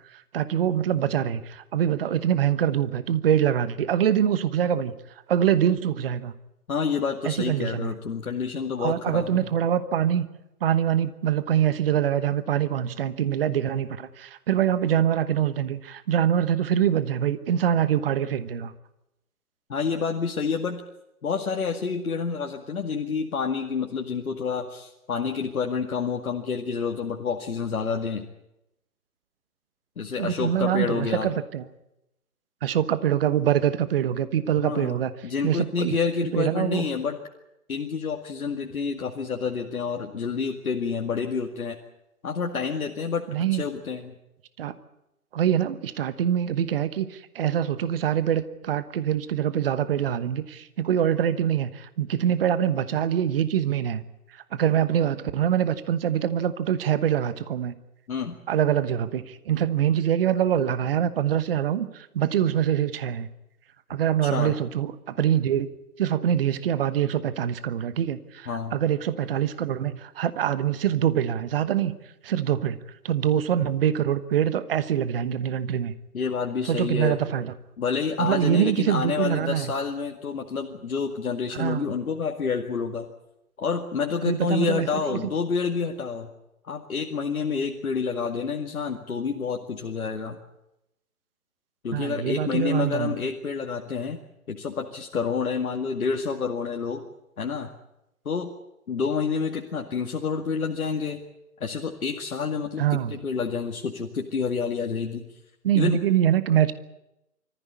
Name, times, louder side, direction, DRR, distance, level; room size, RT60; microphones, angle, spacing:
voice 1, 0.1-4.9 5.3-6.3 7.2-7.9 8.8-10.3 10.6-18.7 30.2-31.7 32.6-35.1 35.4-36.9 43.3-43.6 44.6-44.7 45.3-54.0 54.5-57.7 58.5-63.3 63.9-65.7 66.0-72.0 72.2-75.9 76.7-77.5 78.2-79.7 81.6-81.9 84.2-85.2 91.9-93.1 102.8-103.1 105.6-106.7, right 10 dB, 40° right, 14 dB, 1.2 m, -24 dB
voice 2, 6.7-9.5 19.7-20.8 21.2-28.2 30.0-31.3 34.6-37.2 37.7-41.8 42.2-43.2 43.5-44.2 58.1-58.4 64.2-64.6 68.5-68.7 76.1-77.2 77.8-83.1 83.6-86.3 86.7-90.4 91.8-94.2 94.5-97.0 97.4-97.7 98.3-98.5 98.9-101.2 101.6-105.2 105.7-106.0, left 5 dB, 70° left, 2 dB, 2.2 m, -28 dB
24.5 x 15.0 x 9.7 m, 0.89 s
figure-of-eight pair, 140°, 44 cm